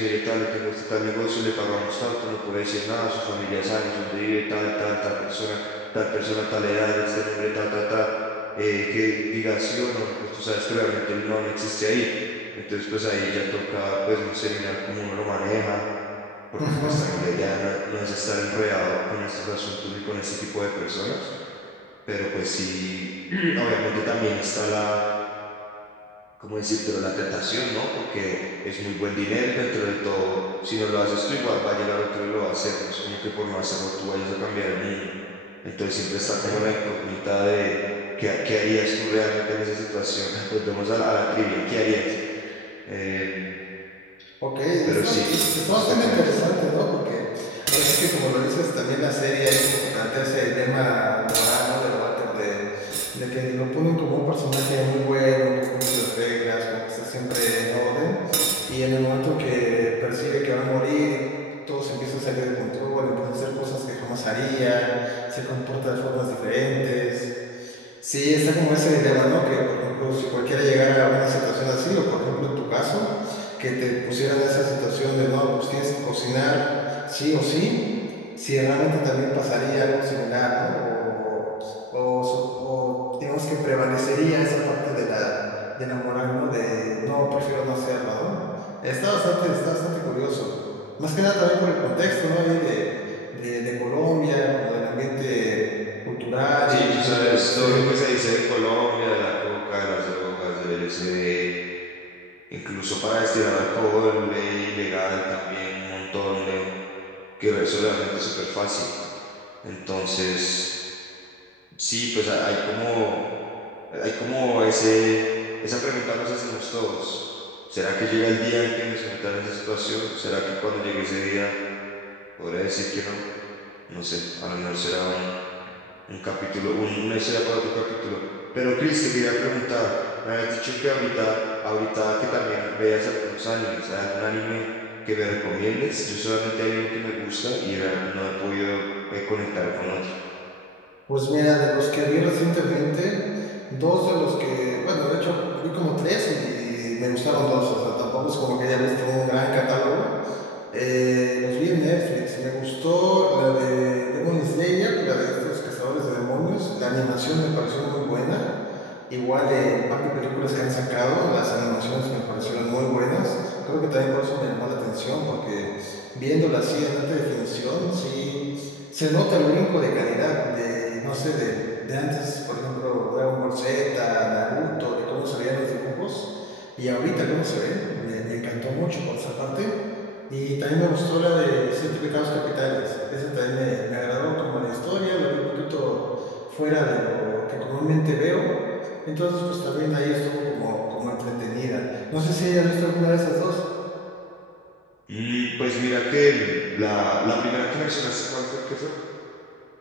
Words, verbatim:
e tale che questo tal negocio le pagamos tanto, no puede decir nada, su familia sabe dónde vive tal, tal, tal persona, tal persona, tal edad, este nombre, tal, tal, tal, eh, que diga sí o no, pues tú sabes que realmente el no no existe ahí, entonces pues ahí ya toca, pues no sé, mirar cómo uno lo maneja, porque pues también la idea no, no es estar enredado con estos asuntos y con este tipo de personas, pero pues sí, obviamente también está la, ¿cómo decirte? La tentación, ¿no? Porque es muy buen dinero dentro de todo. Si no lo haces tú, igual va a llegar otro y lo va a hacer. Es como que por no hacerlo tú vayas a cambiar el mundo. Entonces siempre está como la incógnita de ¿qué, qué harías tú realmente en esa situación? Pues vamos a la, a la trivia, ¿qué harías? Eh, ok, pero sí. Es bastante interesante, ¿no? Porque es que como lo dices, también la serie plantea ese tema moral, ¿no? De Walter, de, de que lo ponen como un personaje muy bueno, reglas, como que está siempre en orden, y en el momento que percibe que va a morir, todo se empieza a salir de control, empieza a hacer cosas que jamás haría, se comporta de formas diferentes. Sí, está como ese dilema, ¿no? Que por ejemplo, si cualquiera llegara a una situación así, o por ejemplo en tu caso, que te pusieran esa situación de no, pues tienes que cocinar sí o sí, si realmente también pasaría algo similar, ¿no? O, o, o digamos que prevalecería esa parte de la de enamorar, ¿no? De no, prefiero no hacerlo, ¿no? Está bastante, está bastante curioso. Más que nada también por el contexto, ¿no? De, de, de Colombia, como del ambiente cultural. Sí, tú sabes, todo lo que se dice de Colombia, de la coca, de las drogas, del L S D, incluso para destilar alcohol, ley ilegal también, un montón de que resuelve la gente súper fácil. Entonces, sí, pues hay como, hay como ese. Esa pregunta nos hacemos todos. ¿Será que llega el día en que nos metan en esa situación? ¿Será que cuando llegue ese día podré decir que no? No sé, a lo mejor será un, un capítulo, un, una historia para otro capítulo. Pero Chris, te quería preguntar, me habías dicho que ahorita, ahorita que también veas algunos animes, ¿hay algún anime que me recomiendes? Yo solamente hay uno que me gusta y no he podido eh, conectar con otro. Pues mira, de los que vi recientemente, dos de los que, bueno, de hecho vi como tres y, y me gustaron dos, o sea, tampoco es como que haya visto un gran catálogo. Eh, los vi en Netflix, me gustó la de Demon Slayer, la de estos cazadores de demonios, la animación me pareció muy buena, igual de un par de películas que han sacado, las animaciones me parecieron muy buenas, creo que también por eso me llamó la atención, porque viéndola así en alta definición, sí, se nota el brinco de calidad, de, no sé, de, de antes, por ejemplo, Dragon Ball Z, Naruto, de cómo se veían los dibujos, y ahorita cómo se ve, me, me encantó mucho por esa parte. Y también me gustó la de Siete Pecados Capitales, esa también me, me agradó como la historia, lo vi un poquito fuera de lo que comúnmente veo, entonces pues también ahí estuvo como, como entretenida. No sé si hayas visto alguna de esas dos. Mm, pues mira que la, la primera que mencionaste, ¿cuál fue? ¿Qué fue?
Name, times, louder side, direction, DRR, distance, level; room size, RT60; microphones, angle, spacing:
voice 1, 0.0-8.1 8.6-12.4 12.7-15.8 16.5-21.5 22.1-25.0 26.4-30.4 30.6-35.1 35.6-43.6 44.8-45.3 45.7-46.2 96.7-101.5 101.7-101.9 102.5-106.7 107.4-108.9 109.6-110.6 111.8-113.2 113.9-115.2 115.6-117.2 117.7-121.5 122.4-123.5 123.9-125.3 126.1-128.2 128.5-131.4 131.6-138.8 139.1-140.2 195.1-198.9, equal, 10° left, -7 dB, 0.8 m, -25 dB
voice 2, 16.6-17.0 36.4-36.6 44.4-61.2 61.7-67.3 67.6-77.8 78.4-85.3 85.8-88.4 88.8-90.6 91.0-92.8 93.3-95.6 96.0-97.8 141.1-150.4 150.7-158.5 158.8-179.7 180.3-188.5 189.1-193.6, equal, 40° left, -4 dB, 1.5 m, -23 dB
sound 1, 45.2-45.6 47.7-48.2 49.5-49.8 51.3-51.6 52.9-53.2 54.5-54.7 55.6-56.1 57.3-57.6 58.3-58.6, right 6 dB, 90° right, 1.0 m, -24 dB
14.5 x 5.2 x 4.0 m, 2.9 s
head